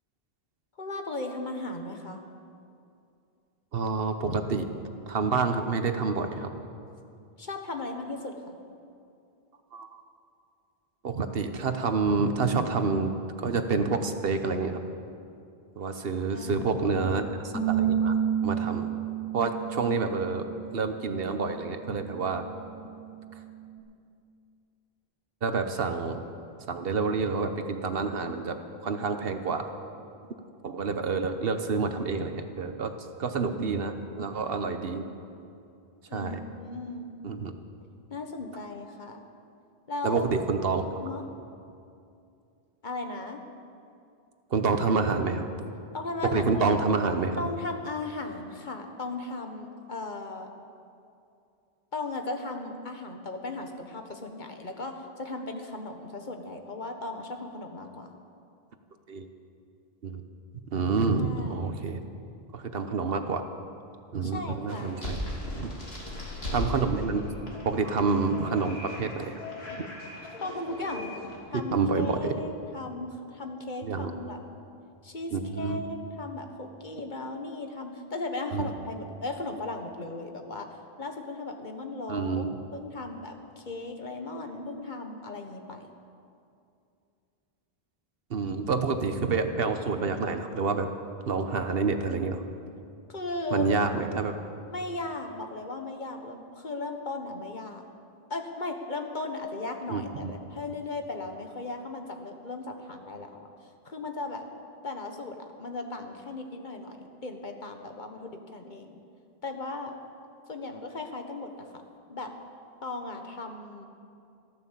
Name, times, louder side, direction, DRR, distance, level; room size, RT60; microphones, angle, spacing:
voice 1, 0.8-2.2 7.4-8.6 16.3-17.3 36.1-37.1 38.1-39.2 39.9-40.3 41.0-41.2 42.8-43.4 45.9-46.9 47.4-50.5 51.9-58.2 61.2-61.8 64.2-64.9 70.4-74.4 75.0-80.7 81.0-82.4 82.7-85.9 93.1-93.7 94.7-97.8 98.3-103.5 103.8-104.5 104.8-109.0 109.4-110.0 110.5-111.8 112.1-112.3 112.8-113.8, left 2 dB, 50° left, 4 dB, 1.4 m, -37 dB
voice 2, 3.7-4.7 5.1-6.5 9.7-10.0 11.0-14.8 15.8-18.2 18.4-18.9 19.3-22.4 25.4-26.2 26.7-28.6 28.8-29.7 30.6-32.9 33.2-35.0 36.1-36.4 37.2-37.5 40.0-40.9 44.5-45.5 46.3-47.5 59.1-59.3 60.0-60.2 60.7-62.0 62.5-63.4 64.1-65.2 65.6-65.7 66.5-67.3 67.6-69.4 69.8-69.9 71.5-72.3 73.8-74.1 75.3-75.8 78.5-78.7 82.1-82.5 88.3-90.9 91.3-92.4 93.5-94.4 99.9-100.3, right 4 dB, 70° right, 8 dB, 1.2 m, -28 dB
Bass guitar, 17.5-23.8, right 9 dB, ahead, 3.2 m, -32 dB
sound 1, 64.7-71.4, left 1 dB, 80° left, 3.3 m, -38 dB
13.5 x 13.5 x 7.4 m, 2.5 s
omnidirectional pair, 1.0 m